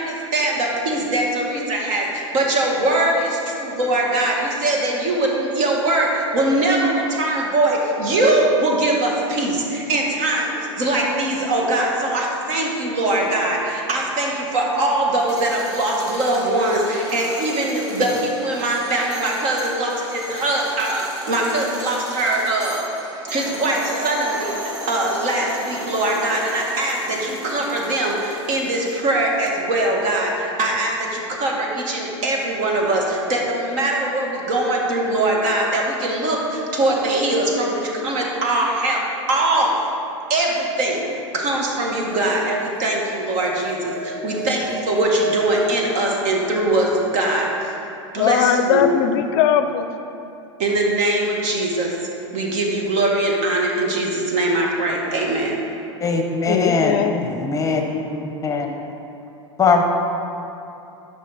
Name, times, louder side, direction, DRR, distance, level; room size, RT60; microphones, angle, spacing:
voice 1, 0.0-22.9 23.3-39.0 39.3-39.7 40.3-47.7 48.1-48.9 50.6-52.0 52.3-55.6, right 2 dB, 50° right, -1 dB, 1.8 m, -22 dB
sound 1, 15.1-29.2, equal, 25° right, 2.0 m, -35 dB
sound 2, 41.9-46.7, equal, 80° right, 1.2 m, -32 dB
voice 2, 48.2-49.9 56.5-57.2, left 9 dB, 55° left, 9 dB, 0.5 m, -19 dB
voice 3, 56.0-57.8 58.1-58.7 59.6-59.8, left 4 dB, 20° left, 3 dB, 1.0 m, -21 dB
11.0 x 5.8 x 4.2 m, 2.8 s
hypercardioid pair, 100°, 16 cm